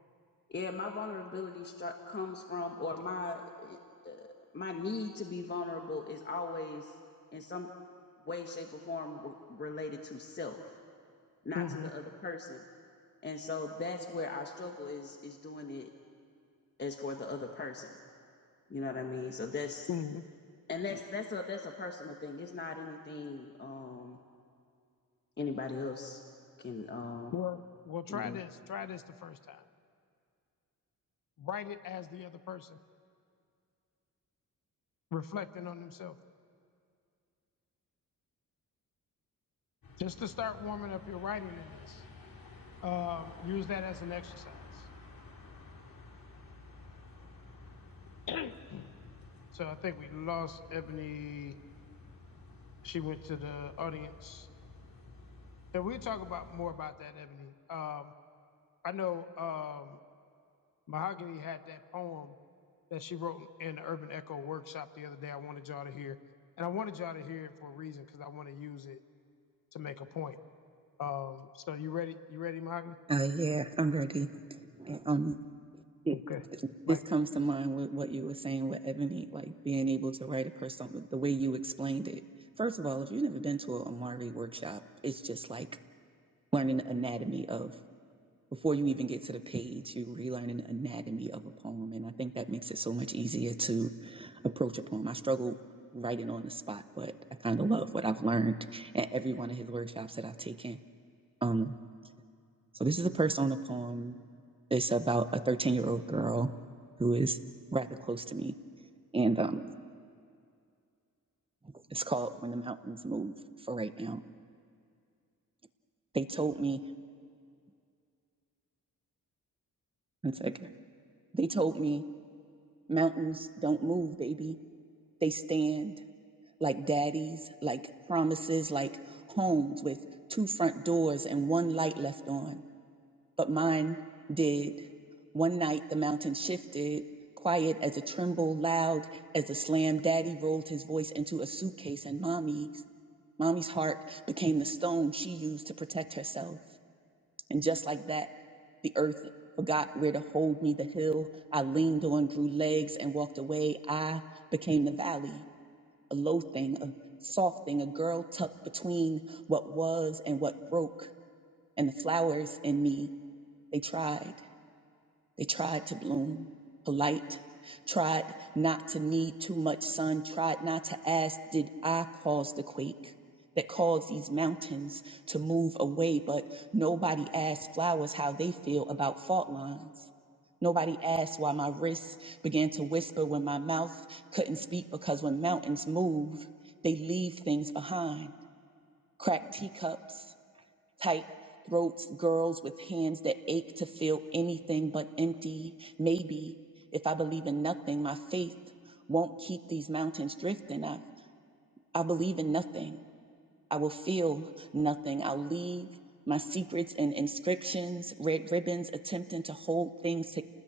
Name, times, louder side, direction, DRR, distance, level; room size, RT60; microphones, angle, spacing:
voice 1, 0.5-3.8 4.0-4.3 4.5-7.0 7.3-7.7 8.3-10.8 11.4-12.6 13.2-15.9 16.8-17.9 18.7-19.9 20.7-24.2 25.4-26.2 26.6-27.3 28.1-28.4, left 3 dB, 30° left, 4 dB, 1.3 m, -39 dB
voice 2, 11.5-11.9 19.9-20.2 20.9-21.0 27.3-29.6 31.4-32.8 35.1-36.2 40.0-42.0 42.8-44.9 48.3-48.9 49.5-51.5 52.8-54.5 55.7-58.1 58.8-60.0 60.9-62.3 62.9-66.2 66.6-69.0 69.7-70.4 71.0-73.0 76.1-76.4 76.9-77.0, left 9 dB, 70° left, 12 dB, 1.0 m, -39 dB
sound 1, 39.8-56.7, left 3 dB, 85° left, 3.9 m, -52 dB
voice 3, 73.1-74.3 74.8-75.4 76.0-76.2 76.9-82.2 82.6-85.7 86.5-87.7 88.5-95.6 95.9-97.1 97.4-100.8 101.4-101.8 102.8-104.2 104.7-106.5 107.0-107.4 107.7-108.6 109.1-109.6 111.9-113.3 113.7-114.2 116.1-116.8 120.2-120.7 121.3-122.1 122.9-124.6 125.2-126.0 126.6-127.8 128.1-130.0 130.3-132.6 133.4-134.0 134.3-134.9 135.3-137.0 137.4-142.7 143.4-146.6 147.5-148.3 148.8-149.2 149.6-154.2 154.5-155.4 156.1-156.9 157.2-161.1 161.8-163.1 163.7-164.5 165.4-166.5 166.9-173.1 173.6-179.9 180.6-186.5 186.8-188.3 189.2-190.2 191.0-191.2 191.6-196.5 196.9-198.5 199.1-201.0 201.9-203.0 203.7-205.9 206.3-210.4, right 3 dB, 15° right, 11 dB, 0.7 m, -32 dB
29.0 x 19.5 x 8.8 m, 2.4 s
wide cardioid pair, 150°, 34 cm